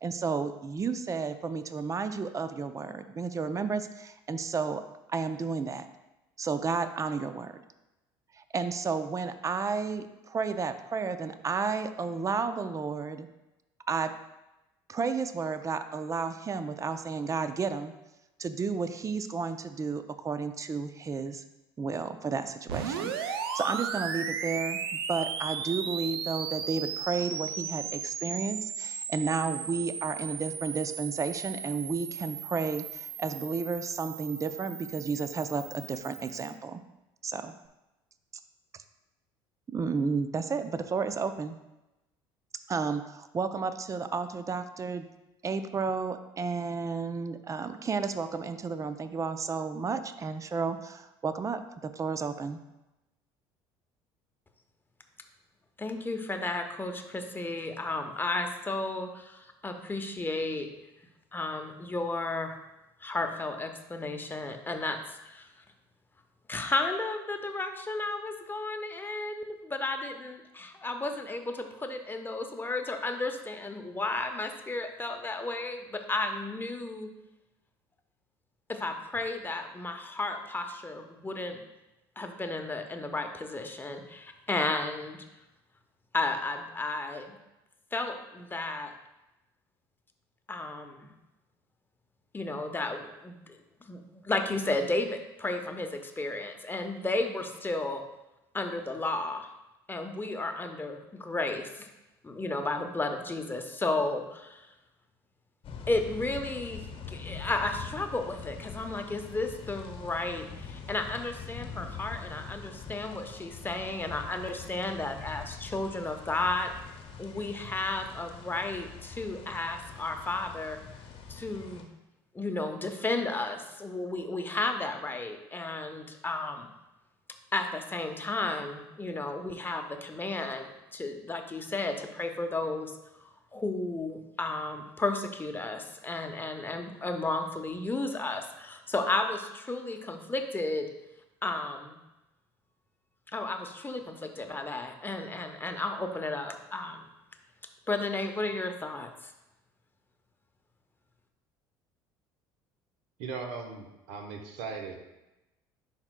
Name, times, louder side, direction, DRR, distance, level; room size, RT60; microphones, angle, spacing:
voice 1, 0.0-4.8 5.1-5.9 6.4-7.6 8.3-13.3 13.9-14.1 14.9-17.9 18.4-21.4 21.8-36.8 37.2-37.5 39.7-41.6 42.7-45.1 45.4-52.6, right 5 dB, 25° right, 11 dB, 0.5 m, -32 dB
sound 1, 22.7-36.5, right 7 dB, 85° right, 0.4 m, -36 dB
voice 2, 55.8-60.7 61.3-62.6 63.0-65.5 66.5-77.1 78.7-81.6 82.2-85.2 86.1-87.4 87.9-88.9 90.5-91.1 92.3-93.6 93.9-98.0 98.5-99.5 99.9-101.9 102.2-104.7 105.9-106.8 107.1-116.7 117.2-120.8 121.3-121.9 122.3-126.7 127.5-132.9 133.5-140.9 141.4-142.0 143.3-147.0 147.9-149.3, left 2 dB, 15° left, 5 dB, 0.9 m, -33 dB
sound 2, 105.6-121.8, left 5 dB, 50° left, 1.0 m, -44 dB
voice 3, 153.2-155.0, right 5 dB, 70° right, 3 dB, 1.0 m, -38 dB
10.5 x 4.3 x 2.2 m, 0.97 s
hypercardioid pair, 65°, 12 cm